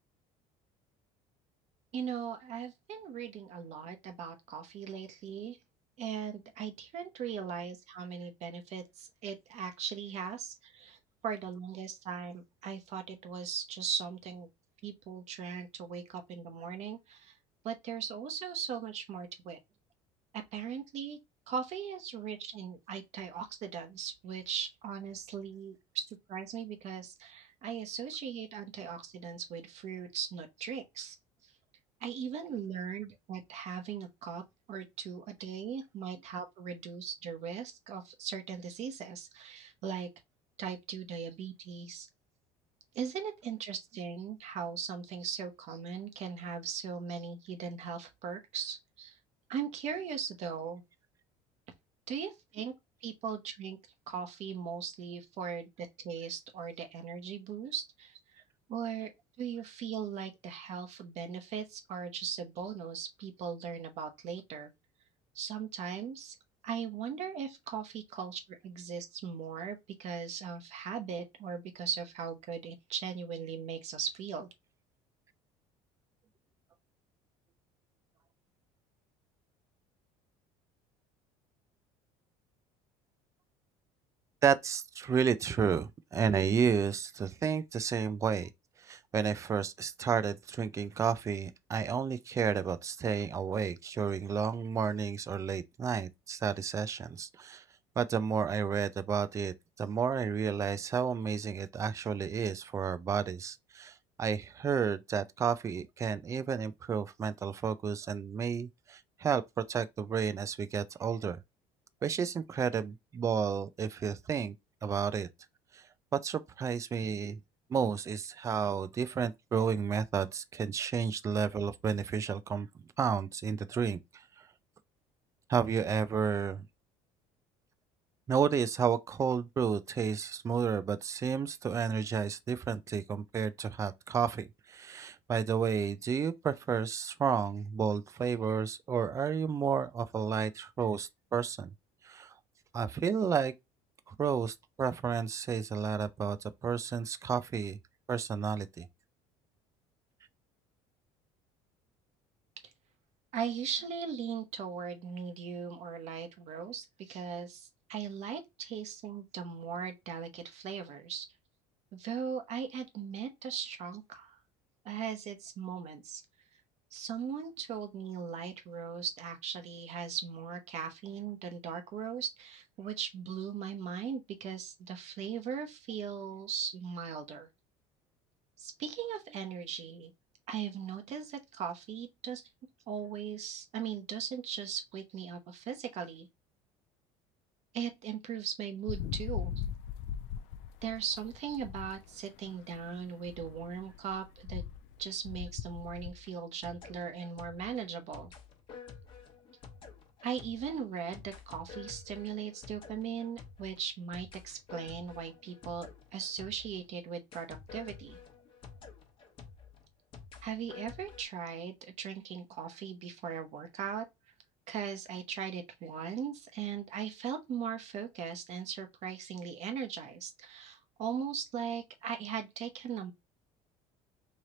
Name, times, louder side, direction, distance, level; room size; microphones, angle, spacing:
voice 1, 1.9-5.6 6.0-11.0 11.2-14.5 14.8-17.3 17.6-19.6 20.3-21.2 21.5-31.2 32.0-40.1 40.6-42.1 42.9-49.2 49.5-50.8 52.1-52.7 53.0-53.8 54.1-58.2 58.7-59.1 59.4-64.7 65.3-66.3 66.6-74.5 153.3-161.3 161.9-164.4 164.8-166.2 166.9-177.5 178.6-180.1 180.5-182.4 182.9-186.3 187.7-189.6 190.8-194.6 195.0-198.3 200.2-208.2 210.4-214.0 214.7-223.1, right 7 dB, 50° right, 0.9 m, -39 dB
voice 2, 84.4-88.5 88.8-97.6 98.0-111.4 112.0-114.5 114.8-115.3 115.7-115.8 116.1-117.4 117.7-122.7 123.0-124.0 125.5-126.6 128.3-141.7 142.0-142.3 142.7-143.5 144.1-146.4 146.6-147.8 148.1-148.9, right 7 dB, 20° right, 0.3 m, -31 dB
sound 1, 188.9-196.1, left 10 dB, 75° left, 0.5 m, -39 dB
sound 2, 196.0-206.9 207.3-211.2, left 6 dB, 35° left, 1.0 m, -51 dB
3.2 x 2.8 x 3.7 m
cardioid pair, 140°, 14 cm